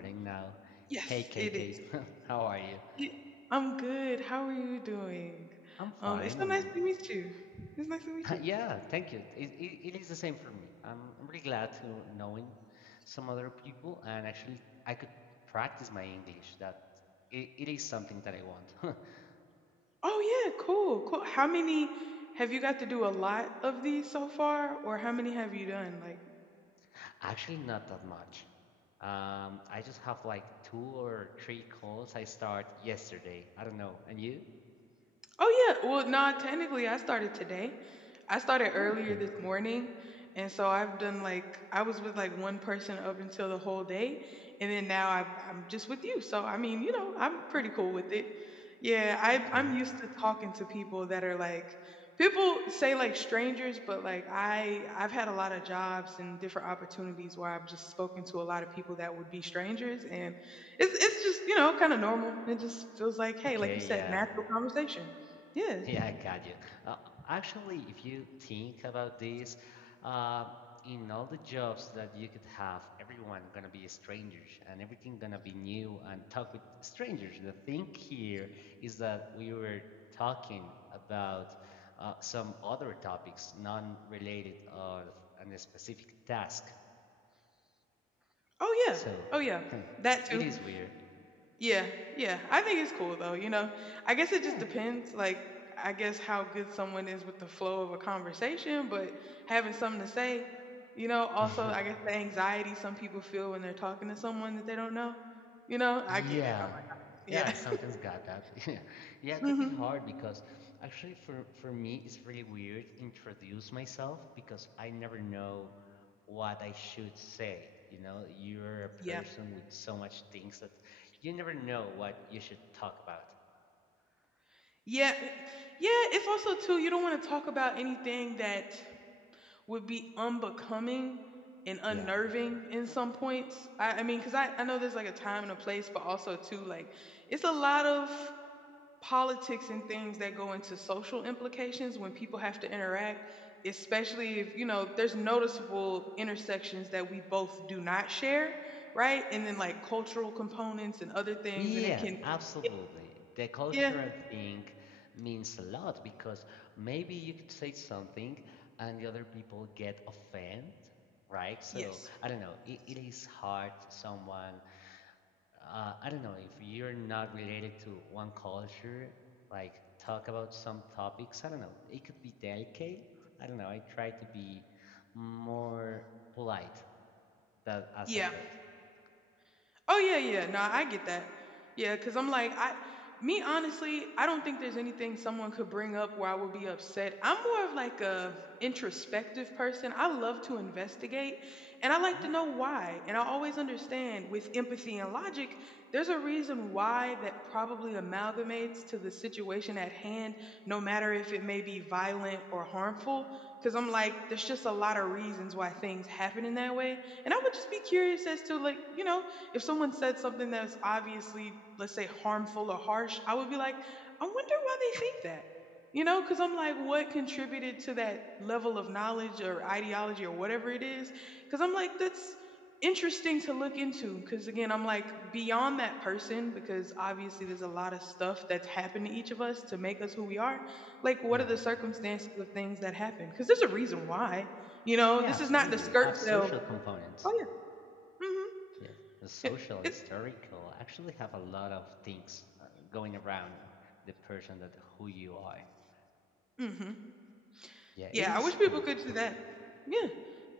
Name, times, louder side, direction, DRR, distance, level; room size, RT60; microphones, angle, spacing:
voice 1, 0.0-3.1 5.8-6.7 8.2-14.6 14.9-15.1 15.5-16.7 17.3-19.4 26.9-28.5 29.0-34.4 38.7-39.2 47.6-47.7 49.5-49.8 63.6-64.3 65.8-70.5 70.8-76.5 76.8-79.8 80.1-86.6 88.9-89.3 89.7-89.9 90.3-90.9 94.4-94.6 101.4-101.8 106.1-106.8 107.3-123.2 131.9-132.1 151.6-160.7 161.3-165.2 165.5-169.1 169.5-169.7 170.0-173.0 173.4-176.0 176.3-176.9 177.7-178.4 192.2-192.3 227.4-227.8 231.3-231.6 235.2-237.3 238.8-245.7 248.0-248.8, left 11 dB, 65° left, 12 dB, 0.4 m, -42 dB
voice 2, 0.9-1.6 3.0-3.1 3.5-8.2 20.0-26.2 35.4-38.0 38.3-41.4 41.7-65.1 65.5-65.9 88.6-89.0 89.3-89.6 90.0-90.4 91.6-95.4 95.8-100.4 101.0-105.2 105.7-106.5 107.3-107.4 109.4-109.7 119.0-119.2 124.9-128.9 129.4-131.2 131.7-138.3 139.0-143.2 143.6-152.1 153.7-154.0 161.7-161.9 178.1-178.3 179.9-181.2 181.8-203.2 203.6-215.4 215.9-222.3 222.8-234.5 234.9-236.5 237.2-237.5 238.2-238.5 239.4-239.5 246.6-247.0 247.6-249.3 249.9-250.1, equal, 5° right, 8 dB, 0.4 m, -34 dB
13.0 x 12.5 x 3.2 m, 2.5 s
cardioid pair, 110°, 17 cm